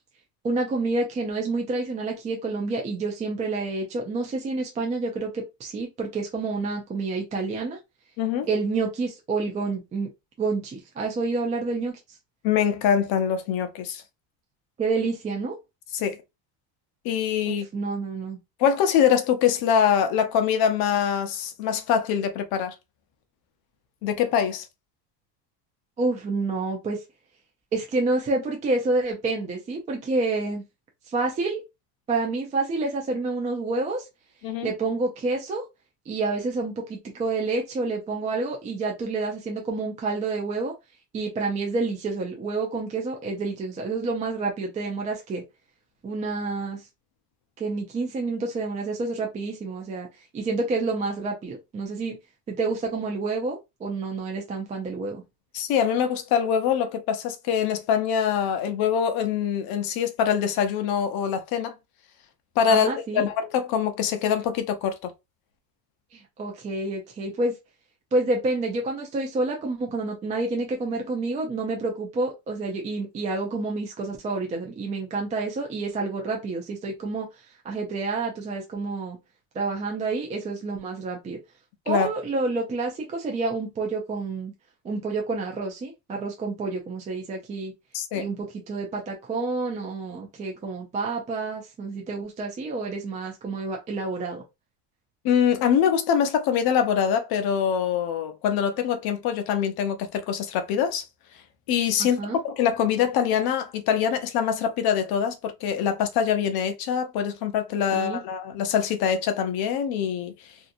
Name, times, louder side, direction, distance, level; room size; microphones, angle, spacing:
voice 1, 0.4-7.8 8.5-10.1 10.4-12.0 14.8-15.6 17.5-18.4 26.0-27.0 27.7-30.6 31.1-31.6 32.1-34.0 34.6-35.6 36.1-40.7 41.1-45.4 46.0-46.9 47.6-50.1 50.3-52.2 52.5-55.2 62.7-63.3 66.1-67.6 68.1-79.2 79.5-81.4 81.9-84.5 84.8-87.7 88.1-94.4 102.0-102.4 107.9-108.2, right 3 dB, 15° right, 0.3 m, -28 dB
voice 2, 8.2-8.5 12.4-14.0 15.9-16.2 17.0-17.7 18.6-22.8 24.0-24.7 34.4-34.7 55.5-61.7 62.6-65.1 81.9-82.1 87.9-88.3 95.2-101.0 101.7-110.3, left 8 dB, 50° left, 0.7 m, -24 dB
2.7 x 2.5 x 2.5 m
cardioid pair, 140°, 47 cm